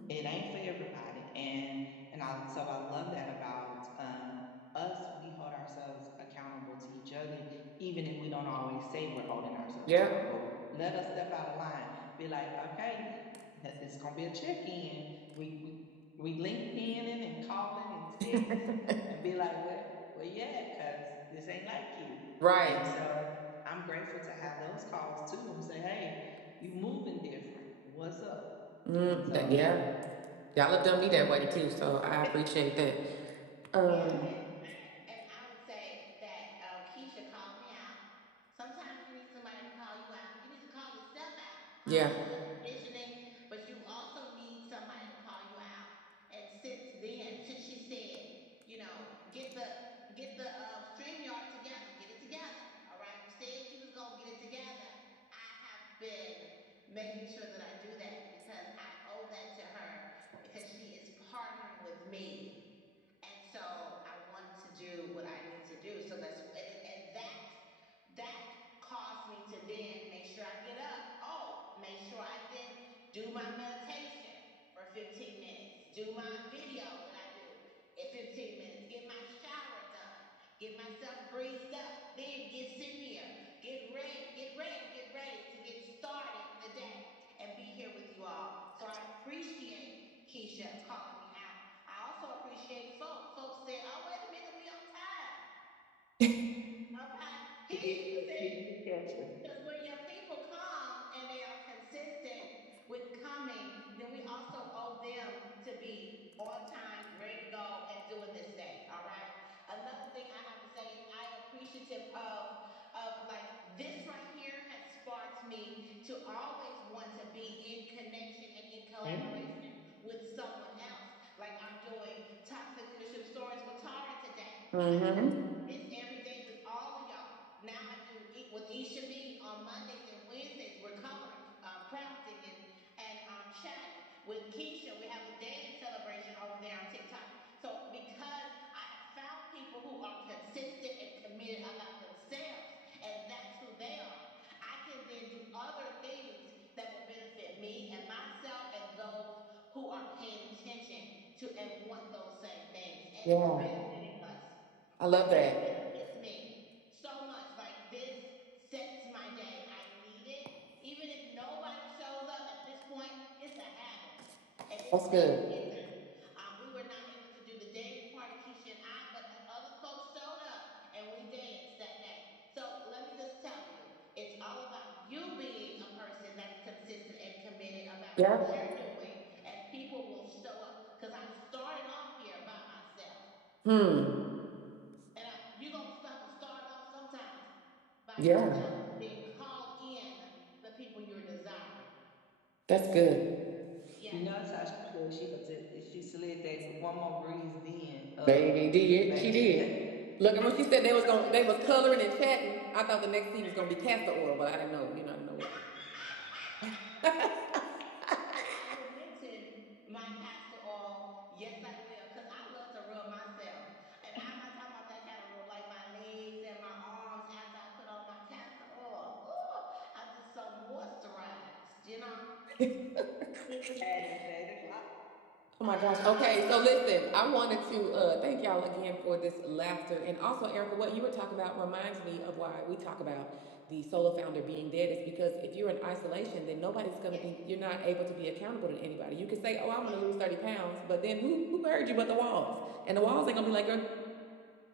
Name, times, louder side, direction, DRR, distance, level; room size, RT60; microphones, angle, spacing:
voice 1, 0.1-1.8 2.1-4.4 4.7-6.0 6.3-13.2 13.6-15.0 15.3-15.7 16.2-18.7 19.1-19.8 20.1-22.2 22.6-23.3 23.6-28.4 29.0-29.6 31.1-31.4 32.2-32.3 97.8-99.3 119.0-119.3 194.1-198.4 199.0-199.7 200.4-200.5 214.1-214.2 223.8-224.8, left 5 dB, 70° left, 1 dB, 1.5 m, -41 dB
voice 2, 18.3-19.0 22.4-22.8 28.9-29.8 30.6-33.4 33.7-34.3 41.9-42.1 96.2-96.4 124.7-125.3 153.3-153.7 155.0-155.5 164.6-165.4 178.2-178.4 183.6-184.2 188.2-188.6 192.7-193.3 198.3-199.6 200.2-205.4 206.6-206.7 207.0-207.7 208.0-208.8 222.6-222.7 223.6-223.7 225.6-233.3 233.7-242.5 242.8-243.8, right 7 dB, 75° right, 8 dB, 0.8 m, -30 dB
voice 3, 33.8-38.1 38.5-45.9 46.3-48.3 48.7-49.8 50.1-55.0 55.3-62.5 63.2-74.4 74.7-95.4 96.9-98.6 99.4-124.6 124.9-125.3 125.7-154.5 155.1-156.5 156.9-158.3 158.6-160.5 160.8-164.2 164.7-172.3 172.5-183.2 185.1-187.5 188.1-190.3 190.6-191.9 194.0-194.2 194.5-194.9 200.8-202.2 203.4-204.2 205.4-207.0 208.5-209.5 209.8-222.3 223.5-223.6 225.6-226.7 237.1-237.2 239.8-240.0, equal, 5° right, -6 dB, 2.9 m, -49 dB
9.2 x 7.2 x 7.3 m, 2.2 s
cardioid pair, 135°, 17 cm